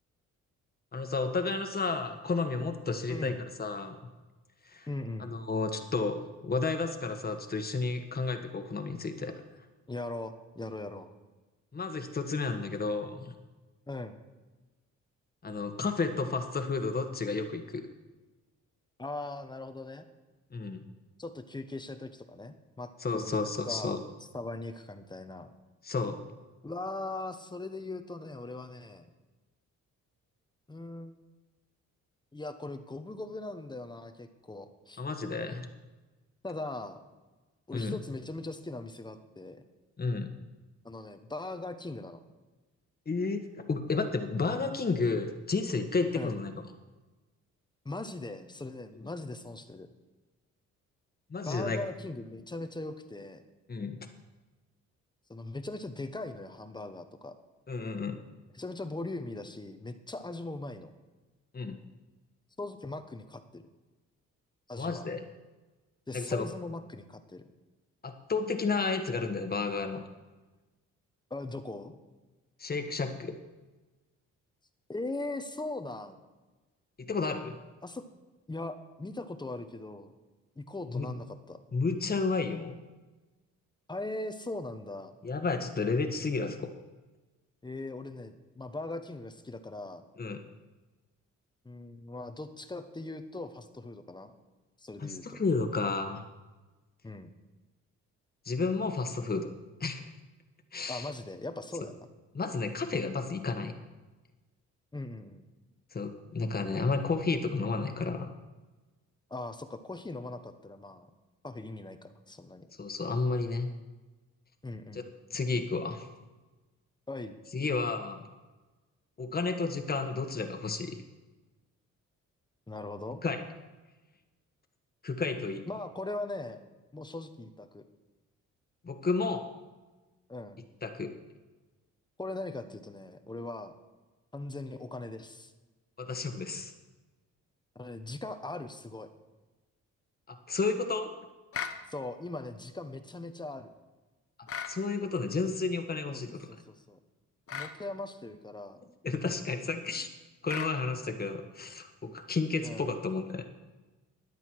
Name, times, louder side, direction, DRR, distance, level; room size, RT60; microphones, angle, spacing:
voice 1, 0.9-3.3 3.6-3.9 4.6-4.9 5.2-9.4 11.7-13.3 15.4-17.9 20.5-20.8 23.0-24.0 25.8-26.2 35.0-35.7 37.7-38.0 40.0-40.3 43.0-46.5 51.3-51.8 53.7-54.1 57.7-58.2 61.5-61.8 64.7-65.2 66.1-66.5 68.0-70.1 72.6-73.4 77.0-77.6 80.9-81.1 81.7-82.8 85.2-86.7 90.2-90.4 95.0-96.3 98.4-99.5 99.8-100.1 100.7-101.1 102.3-103.7 105.9-108.3 112.8-113.7 114.9-115.0 115.3-116.1 117.5-118.2 119.2-121.0 123.2-123.4 125.0-125.7 128.8-129.4 130.8-131.1 136.0-136.7 140.3-141.1 144.7-146.6 149.0-150.1 150.4-153.5, left 4 dB, 30° left, 6 dB, 1.6 m, -32 dB
voice 2, 3.1-3.4 4.9-5.3 9.9-11.1 13.9-14.2 19.0-20.1 21.2-24.0 24.3-25.5 26.6-29.1 30.7-31.2 32.3-35.0 36.4-37.0 37.7-39.6 40.8-42.2 46.1-46.4 47.8-49.9 51.4-53.5 55.3-57.3 58.5-60.9 62.6-63.6 64.7-65.0 66.1-67.4 71.3-71.9 74.9-76.2 77.8-78.0 78.5-80.1 80.6-81.6 83.9-85.1 87.6-90.0 91.6-94.3 94.8-95.4 97.0-97.3 100.9-102.1 104.9-105.5 109.3-111.1 111.4-112.7 114.6-115.1 117.1-117.4 122.7-123.2 125.7-126.6 126.9-127.8 130.3-130.6 132.2-133.7 134.3-135.5 137.7-139.1 141.9-143.7 146.1-146.2 146.5-147.0 147.5-148.8 152.6-152.9, left 2 dB, 15° left, 8 dB, 1.1 m, -40 dB
sound 1, 141.5-141.8 144.5-144.8 147.5-147.8 150.5-150.8, left 7 dB, 50° left, 1.1 m, -36 dB
22.0 x 8.1 x 4.7 m, 1.2 s
cardioid pair, 90°, 30 cm